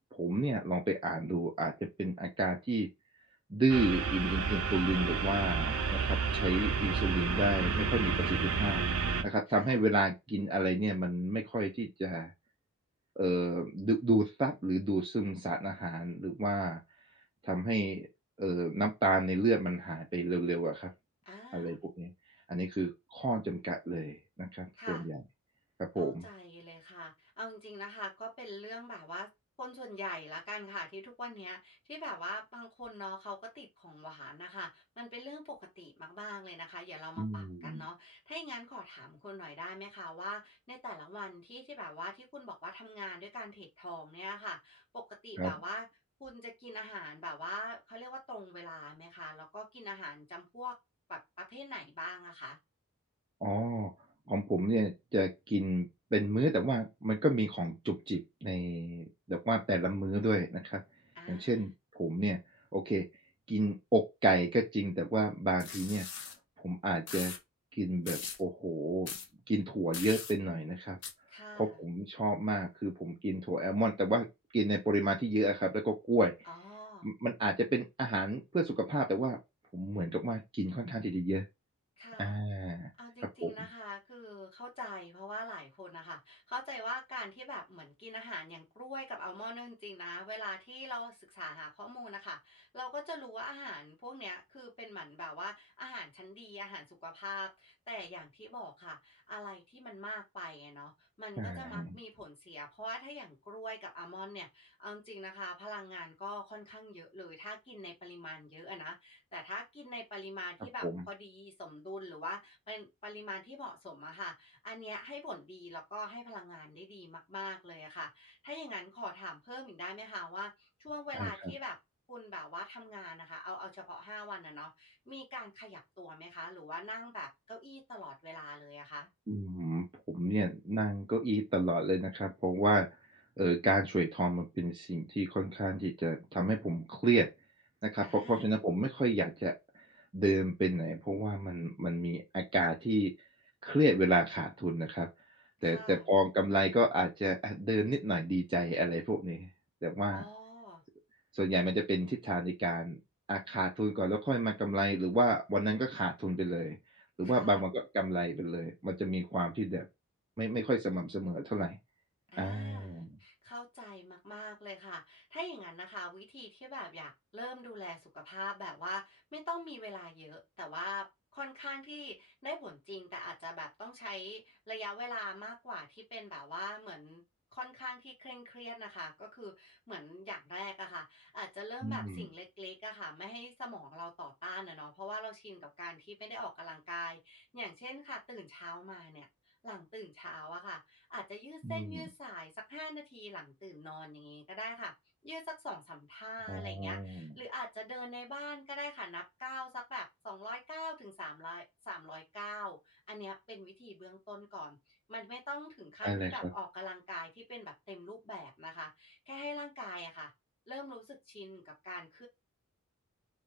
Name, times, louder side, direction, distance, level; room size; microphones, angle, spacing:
voice 1, 0.1-2.9 3.5-8.8 9.2-12.3 13.2-16.8 17.4-18.1 18.4-20.9 21.5-22.1 22.5-25.2 25.8-26.2 37.2-37.9 45.4-45.5 53.4-53.9 54.3-60.8 61.3-62.4 62.7-63.1 63.5-66.1 66.6-67.3 67.7-69.1 69.5-71.0 71.6-74.3 74.5-76.3 77.0-79.4 79.7-81.5 82.2-82.9 83.2-83.5 101.4-101.9 110.8-111.0 121.2-121.5 129.3-132.9 133.4-137.3 137.8-139.5 140.1-143.1 143.6-145.1 145.6-149.5 149.8-150.2 151.3-153.0 153.3-156.8 157.2-159.8 160.4-161.8 162.4-163.1 181.8-182.3 191.6-192.0 196.5-197.3 206.0-206.3, right 1 dB, 20° right, 0.4 m, -31 dB
sound 1, 3.7-9.2, right 5 dB, 75° right, 0.5 m, -31 dB
voice 2, 9.5-9.9 21.3-21.8 24.8-25.1 26.0-29.3 29.6-45.9 46.2-50.8 51.1-52.6 61.1-61.7 71.3-71.8 76.4-77.1 82.0-82.3 83.0-121.8 122.1-129.1 138.0-138.5 145.6-146.1 150.1-150.8 157.2-157.6 162.3-171.1 171.3-177.2 177.5-189.3 189.6-194.9 195.2-204.8 205.1-210.3 210.7-212.3, left 1 dB, 25° left, 1.1 m, -44 dB
sound 2, 65.6-66.4 67.1-67.4 68.1-68.4 69.1-69.3 69.9-70.3 71.0-71.1, left 7 dB, 55° left, 0.6 m, -40 dB
2.4 x 2.3 x 3.2 m
head